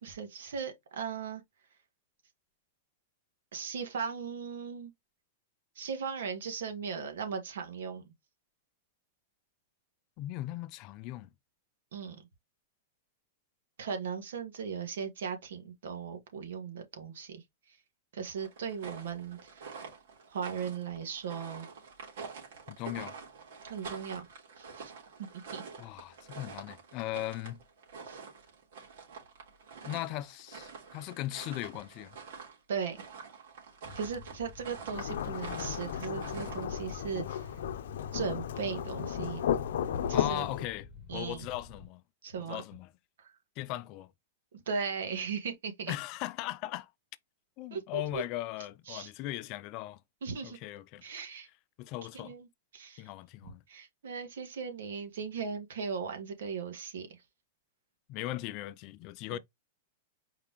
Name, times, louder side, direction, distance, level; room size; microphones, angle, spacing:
voice 1, 0.0-1.4 3.5-4.9 5.8-8.1 11.9-12.3 13.8-17.8 18.1-19.7 20.3-21.7 23.6-24.9 25.2-25.6 28.0-28.2 32.7-33.0 34.0-37.6 38.1-39.4 40.1-40.5 41.1-41.5 42.2-42.6 43.2-43.3 44.5-45.9 47.7-48.2 48.9-49.1 50.2-50.6 51.0-51.5 52.1-52.5 52.7-53.1 53.7-57.2 59.3-59.4, right 6 dB, 85° right, 1.9 m, -38 dB
voice 2, 10.2-11.3 22.7-23.2 25.8-27.6 29.8-32.1 40.1-40.9 41.1-42.0 42.5-42.9 43.6-44.1 45.9-46.9 47.6-50.0 50.4-51.0 51.8-52.3 53.0-53.6 58.1-59.4, left 15 dB, 35° left, 0.4 m, -38 dB
sound 1, 18.4-36.6, right 5 dB, 70° right, 3.0 m, -47 dB
sound 2, 33.8-41.9, left 6 dB, 10° right, 1.8 m, -48 dB
Thunderstorm / Rain, 34.9-40.6, left 9 dB, 75° left, 0.6 m, -34 dB
4.7 x 3.7 x 3.0 m
supercardioid pair, 165°, 0 cm